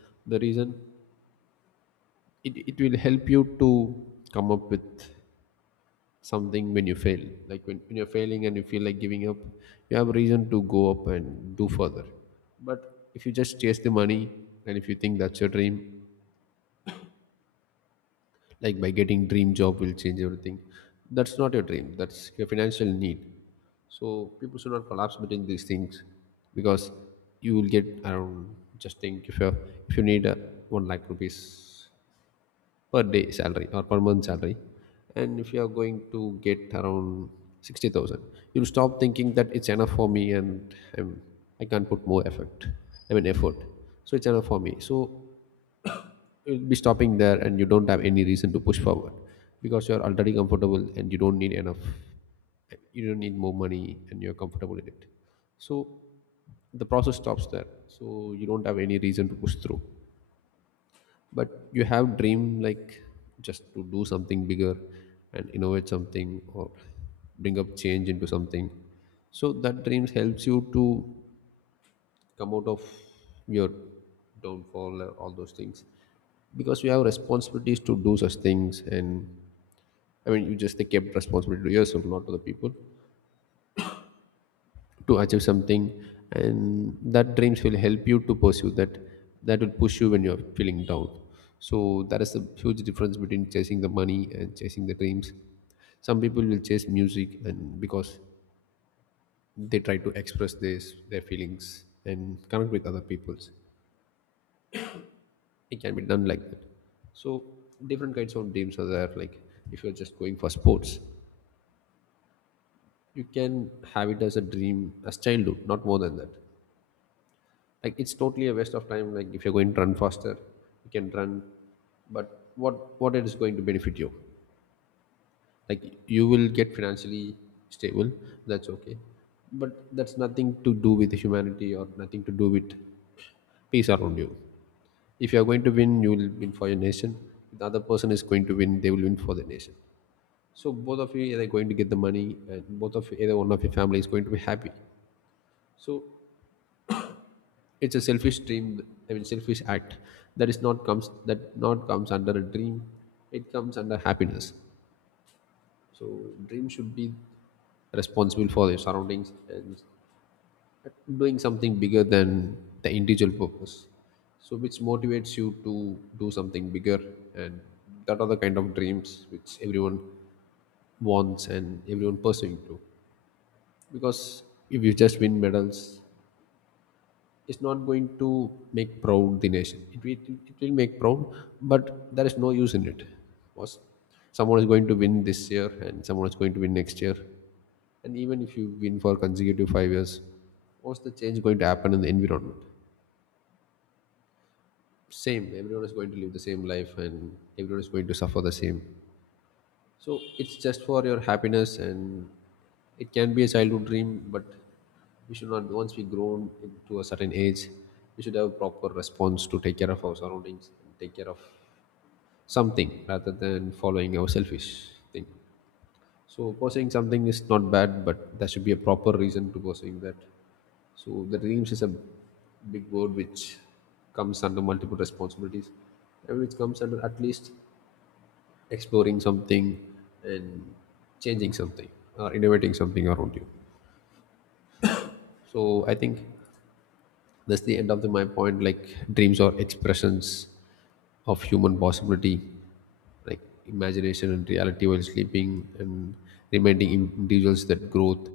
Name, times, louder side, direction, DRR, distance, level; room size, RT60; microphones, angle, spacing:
voice 1, 0.3-0.8 2.4-4.0 4.3-5.1 6.3-12.0 12.6-12.8 13.2-14.3 14.7-15.8 16.9-17.1 18.6-20.8 21.1-23.2 24.0-26.0 26.6-26.9 27.4-28.6 28.8-29.6 29.9-30.4 30.7-31.9 32.9-34.6 35.2-37.3 37.6-38.2 38.5-41.2 41.6-42.7 43.1-43.5 44.1-45.1 45.8-46.1 46.5-49.1 49.6-52.0 52.9-54.8 55.7-55.9 56.7-57.6 58.0-59.8 61.3-63.0 63.4-64.8 65.3-66.7 67.4-68.7 69.3-71.0 72.4-73.0 73.5-73.8 74.4-75.7 76.5-79.3 80.3-82.7 83.8-84.0 85.1-85.9 86.3-88.9 89.4-91.1 91.6-95.3 96.0-98.1 99.6-101.8 102.1-103.4 104.7-105.1 105.7-106.4 107.2-107.5 107.8-109.3 109.7-111.0 113.2-116.3 117.8-120.4 120.9-121.4 122.1-122.3 122.6-124.1 125.7-125.8 126.1-127.3 127.8-128.1 128.5-129.0 129.5-132.6 133.2-133.3 133.7-134.3 135.2-137.2 137.5-139.7 140.6-144.7 145.9-146.0 146.9-147.2 147.8-148.8 149.1-149.8 150.1-152.9 153.3-154.5 156.0-157.2 157.9-159.8 161.1-162.6 162.8-163.8 164.5-167.0 167.3-167.6 167.9-170.0 171.0-172.8 173.9-174.4 174.7-175.9 177.5-183.1 183.6-183.8 184.3-187.2 188.0-190.2 190.8-192.5 195.1-198.8 200.1-202.3 203.0-204.4 205.3-207.7 208.2-210.6 211.0-211.4 212.5-215.2 216.4-220.1 221.1-222.0 222.6-223.6 224.1-225.6 226.3-227.4 228.7-229.8 230.2-230.7 231.2-231.9 232.2-233.5 234.8-235.2 235.5-236.2 237.5-240.5 241.3-242.4 243.2-243.4 243.7-246.1 246.5-248.2, left 13 dB, 20° left, 17 dB, 0.9 m, -26 dB
24.0 x 24.0 x 8.1 m, 1.0 s
figure-of-eight pair, 125°, 0 cm